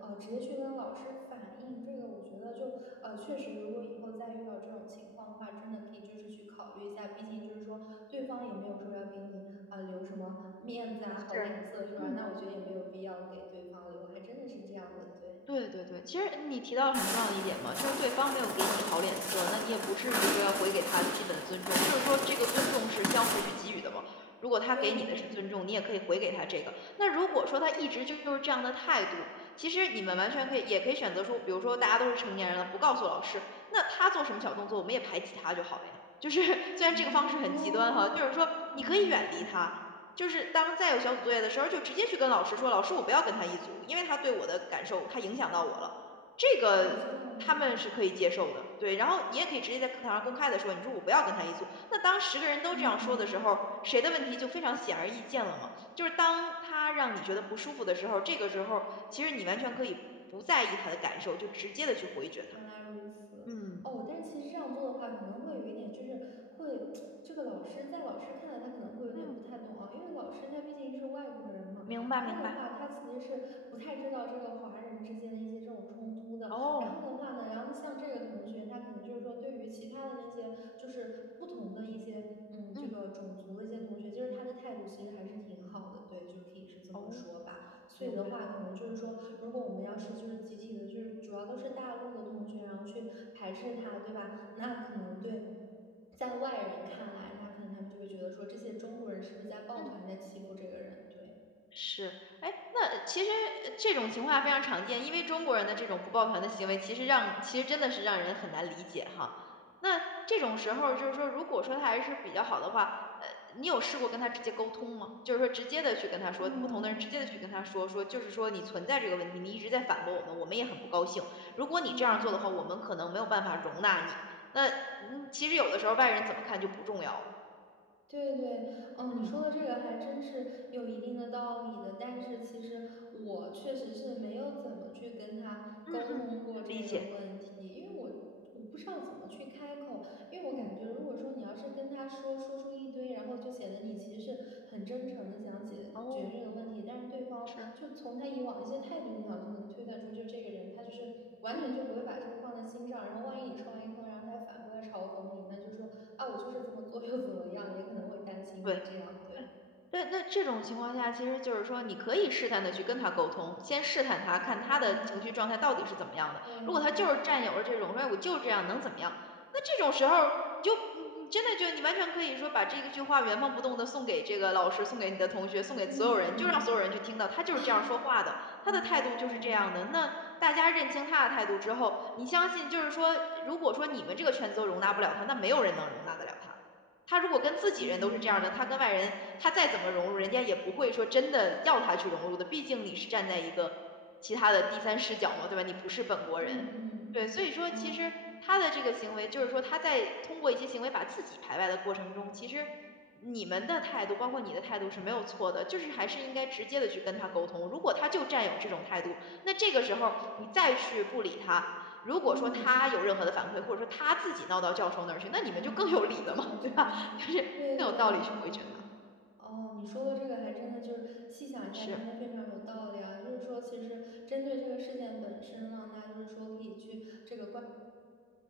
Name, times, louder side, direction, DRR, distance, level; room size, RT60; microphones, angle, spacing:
voice 1, 0.0-15.4 24.7-25.2 36.9-37.8 38.7-39.4 46.7-47.7 52.7-53.3 62.5-82.3 82.5-95.4 96.2-101.4 116.4-117.1 121.9-122.5 128.1-138.2 138.5-151.1 151.4-159.4 164.4-165.2 166.4-167.0 175.8-176.6 177.5-177.8 178.6-179.6 187.8-188.4 196.4-197.2 197.7-197.9 212.3-212.7 215.4-217.1 217.6-218.8 219.4-227.6, equal, 35° right, -2 dB, 2.1 m, -42 dB
voice 2, 15.5-39.7 40.2-45.9 46.4-47.0 47.4-53.6 53.8-55.7 56.0-60.0 60.3-62.5 63.5-63.8 69.2-69.4 71.9-72.6 76.5-76.9 82.8-82.9 86.9-87.3 88.0-88.1 99.8-99.9 101.7-109.3 109.8-110.0 110.3-112.9 113.2-124.1 124.5-124.7 125.0-127.2 129.1-129.3 135.9-136.3 136.7-137.1 140.5-140.7 146.0-146.3 147.6-147.7 151.5-151.7 158.6-158.8 159.4-159.5 159.9-169.1 169.6-170.3 170.6-180.1 180.4-181.9 182.2-186.5 187.1-193.7 194.2-196.6 197.1-198.1 198.4-202.7 203.2-210.1 210.4-216.5 216.8-217.4 217.8-218.6 221.7-222.0, left 4 dB, 25° left, 7 dB, 0.4 m, -32 dB
Walk footsteps, 16.9-23.4, left 1 dB, 10° right, 1.8 m, -34 dB
11.5 x 8.1 x 6.3 m, 2.1 s
head